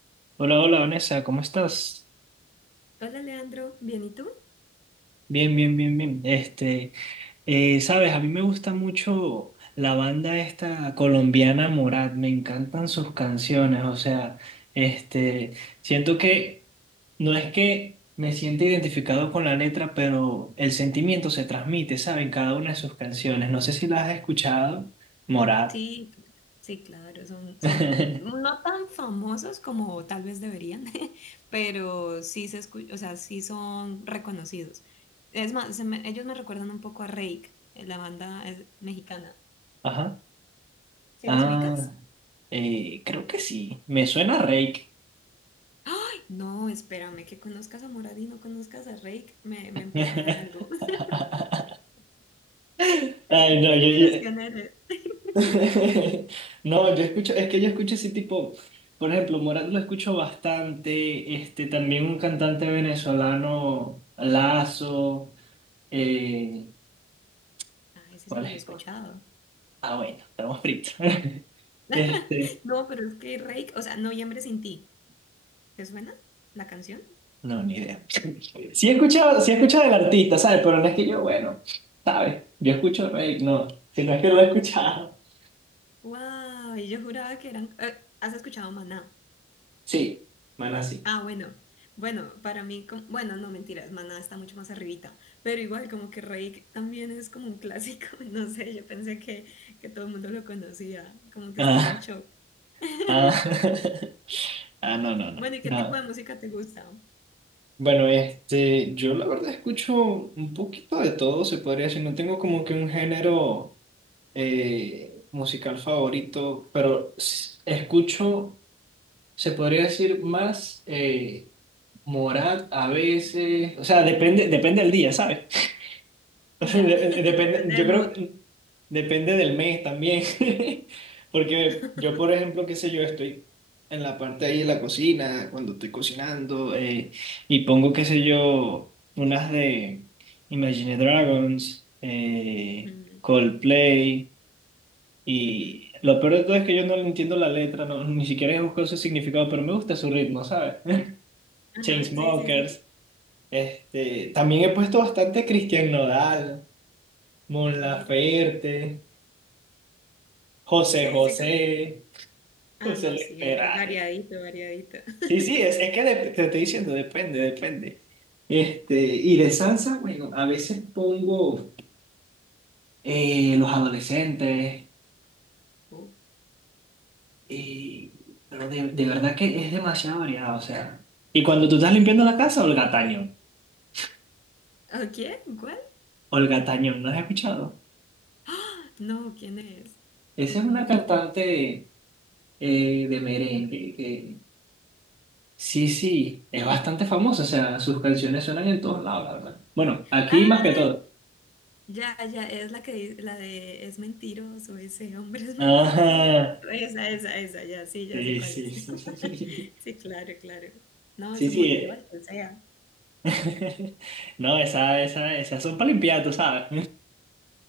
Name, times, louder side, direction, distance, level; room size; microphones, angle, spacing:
voice 1, 0.4-2.0 5.3-16.5 17.2-17.9 18.2-24.9 25.3-25.7 27.6-28.2 39.8-40.2 41.3-41.9 42.5-44.8 49.9-50.5 51.1-51.8 52.8-54.2 55.4-58.7 59.0-65.3 65.9-66.7 68.3-68.8 69.8-71.4 71.9-72.5 77.4-81.8 82.1-85.1 89.9-90.2 90.6-91.0 101.6-102.0 103.1-105.9 107.8-113.7 114.4-118.5 119.4-121.4 122.1-126.0 126.6-128.3 128.9-133.4 133.9-138.8 139.2-140.1 140.5-142.9 143.2-144.2 145.3-145.7 146.0-151.1 151.8-152.7 153.5-156.6 157.5-159.0 160.7-162.0 162.8-163.8 165.3-167.9 168.5-171.7 173.0-174.8 177.5-178.1 178.5-181.0 181.3-183.3 183.9-184.1 186.3-187.7 190.4-191.8 192.6-194.4 195.6-201.0 205.6-206.6 208.1-209.5 211.4-211.9 213.2-216.9, right 3 dB, 30° right, 0.4 m, -23 dB
voice 2, 3.0-4.4 25.7-26.2 26.6-27.9 28.2-34.8 35.3-37.5 37.8-39.3 41.2-41.7 45.8-51.2 53.3-55.5 68.0-69.2 71.9-74.9 75.8-76.2 76.5-77.1 86.0-89.1 91.0-91.6 92.0-102.2 102.8-103.4 105.4-107.0 126.6-128.1 131.7-132.2 142.8-143.2 145.4-145.8 151.7-152.7 157.6-158.2 161.0-161.5 162.8-165.6 175.9-176.1 184.9-185.9 188.5-189.9 190.5-191.1 193.6-193.8 194.1-194.4 200.3-201.0 201.9-210.7 211.2-212.6, left 4 dB, 35° left, 0.4 m, -35 dB
17.5 x 6.1 x 2.7 m
head